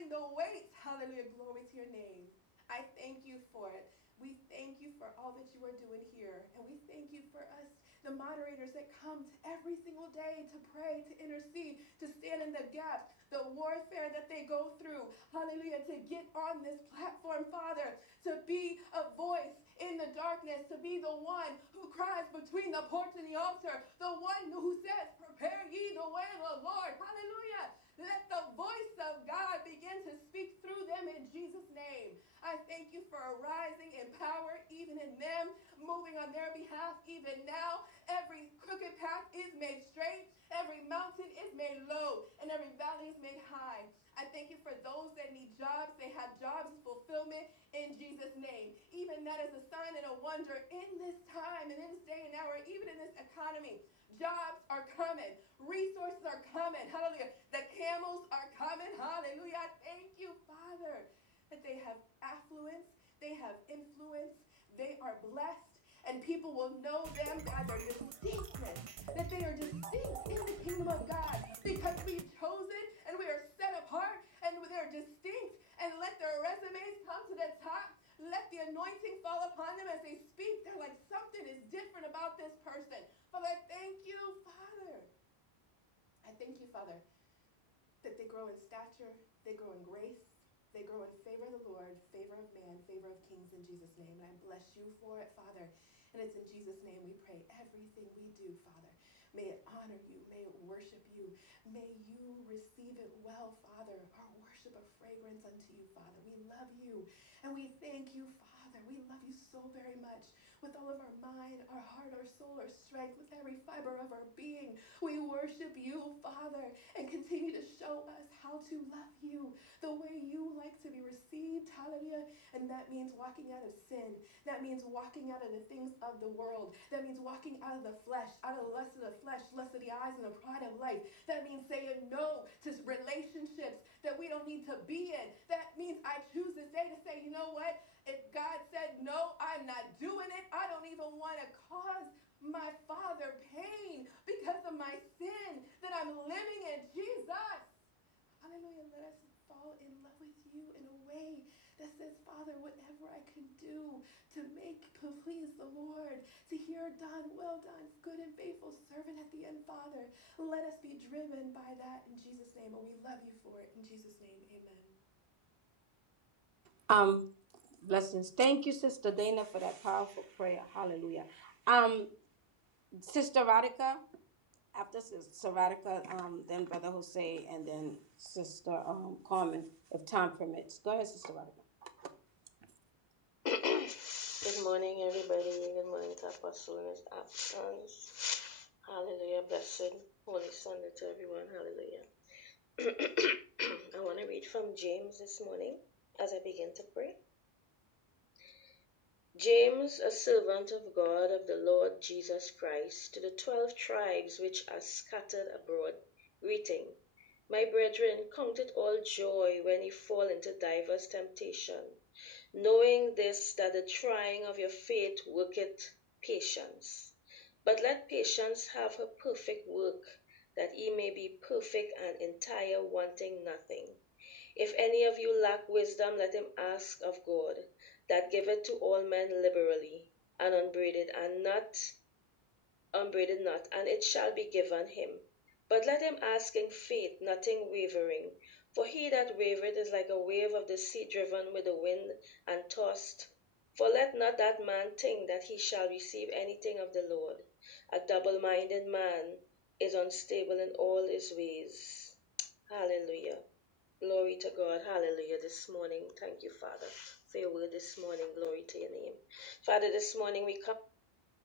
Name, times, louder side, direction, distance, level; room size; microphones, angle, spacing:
voice 1, 0.0-2.3 2.7-3.8 4.2-13.0 13.3-43.9 44.1-53.8 54.1-61.1 61.5-62.8 63.2-65.6 65.9-83.0 83.3-85.1 86.2-87.0 88.0-89.2 89.5-90.2 90.7-147.6 148.4-149.1 149.5-164.9, left 2 dB, 85° left, 1.9 m, -45 dB
sound 1, 67.0-72.2, right 7 dB, 50° right, 0.4 m, -45 dB
voice 2, 166.9-167.2 167.8-172.1 172.9-174.0 174.7-179.6 179.9-181.4, right 6 dB, 65° right, 1.0 m, -34 dB
voice 3, 183.4-190.0 190.3-192.0 192.3-192.5 192.8-195.8 196.2-197.1 199.3-205.9 206.4-206.9 207.5-211.9 212.2-215.9 216.2-217.0 217.3-220.1 220.6-223.9 224.2-227.6 228.1-230.0 230.4-231.9 232.9-235.2 235.7-243.1 243.8-247.4 247.6-249.4 249.8-252.1 252.7-253.4 254.0-260.7, left 5 dB, 50° left, 0.7 m, -35 dB
7.1 x 5.4 x 5.0 m
omnidirectional pair, 1.0 m